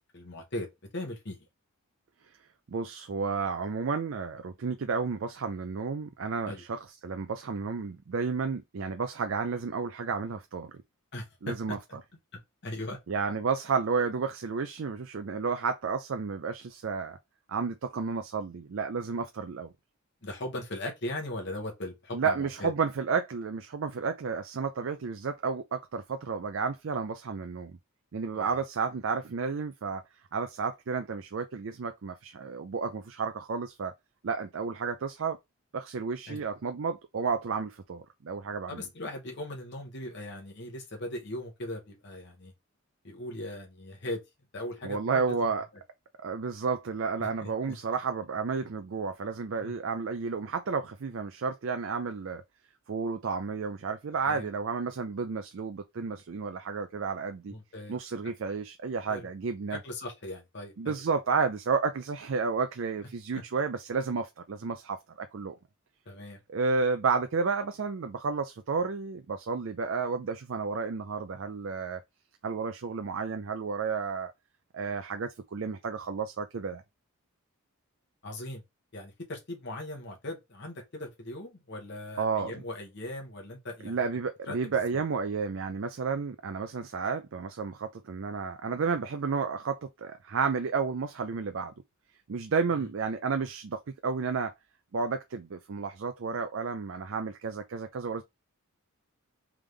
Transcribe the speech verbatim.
في المُعتاد بتعمل فيه إيه؟ بُص، هو عمومًا روتيني كده أول ما باصحى من النوم، أنا أيوه. شخص لمّا باصحى من النوم دايمًا يعني باصحى جعان لازم أول حاجة أعملها فطاري، لازم أفطر. أيوه. يعني باصحى اللي هو يا دوب أغسل وشّي ما باشوفش قدّامي، اللي هو حتى أصلًا ما بيبقاش لسه عندي طاقة إن أنا أصلّي، لأ لازم أفطر الأول. ده حُبًا في الأكل يعني والّا دوّة بال بحُكم لأ مش المُعتاد حُبًا يعني؟ في الأكل، مش حُبًا في الأكل، أصل أنا طبيعتي بالذات أو أكتر فترة بابقى جعان فيها لمّا باصحى من النوم، لإن بيبقى عدد آه. ساعات أنت عارف نايم، فعدد ساعات كتيرة أنت مش واكل، جسمك ما فيش وبُقّك ما فيهوش حركة خالص، فلأ أنت أول حاجة تصحى، باغسل وشّي، أيوه. أتمضمض، وأقوم على طول عامل فطار، ده أول حاجة آه، بس باعملها. الواحد بيقوم من النوم دي بيبقى يعني إيه، لسه بادئ يومه كده بيبقى يعني بيقول يعني يا هادي، أنت أول حاجة والله تقوم لازم هو تاكل. أ بالضبط، لأ، لأ أنا باقوم بصراحة بابقى ميت من الجوع، فلازم بقى إمم. إيه، أعمل أي لقمة حتى لو خفيفة مش شرط يعني أعمل فول وطعمية ومش عارف إيه، لأ عادي أيوه. لو هاعمل مثلًا بيض مسلوق، بيضتين مسلوقين والّا حاجة كده على قدّي، ممتاز، نُص حلو. رغيف عيش، أي حلو، حاجة، جبنة، أكل صحّي يعني، طيب حلو جدًا. بالضبط عادي سواء أكل صحّي أو أكل فيه زيوت شوية، بس لازم أفطر، لازم أصحى أفطر، آكل لقمة. تمام. آآ بعد كده بقى مثلًا باخلّص فطاري، باصلّي بقى وابدأ أشوف أنا ورايا إيه النهارده، هل هل ورايا شغل معيّن، هل ورايا آآ حاجات في الكلية محتاج أخلّصها، كده يعني. عظيم. يعني في ترتيب معيّن مُعتاد عندك كده في اليوم والّا آه، أيام وأيام والّا أنت لأ يعني بيبقى بترتّب بيبقى إزاي؟ أيام وأيام، يعني مثلًا أنا مثلًا ساعات بابقى مثلًا مخطط إن أنا أنا دايمًا باحب إن هو أخطط هاعمل إيه أول ما أصحى اليوم اللي بعده، مش دايمًا إمم. يعني أنا مش دقيق أوي إن أنا باقعد أكتب في ملاحظات ورقة وقلم أنا هاعمل كذا، كذا، كذا ورا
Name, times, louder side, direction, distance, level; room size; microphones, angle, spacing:
voice 1, 0.1-0.7 0.9-1.5 6.5-6.6 11.1-11.8 12.3-13.0 20.2-22.7 28.3-28.6 36.3-36.4 38.7-42.5 43.0-44.2 44.5-45.4 47.2-47.8 49.6-49.7 54.3-54.5 57.5-58.0 59.1-59.3 59.7-61.0 63.3-63.4 66.0-66.4 78.2-78.6 78.9-84.0 84.5-84.6 84.9-85.0 92.7-92.9, left 1 dB, 55° left, 1.1 m, -39 dB
voice 2, 2.7-10.7 11.4-12.0 13.1-17.2 17.5-19.7 22.1-27.8 28.1-30.0 30.3-33.9 34.2-35.4 35.7-38.8 44.8-45.6 46.2-52.4 52.9-57.5 57.9-59.8 60.8-65.6 66.5-72.0 72.4-74.3 74.7-76.8 82.2-82.5 83.8-91.7 92.3-94.5 94.9-98.2, right 5 dB, 60° right, 0.4 m, -31 dB
3.6 x 3.5 x 3.2 m
head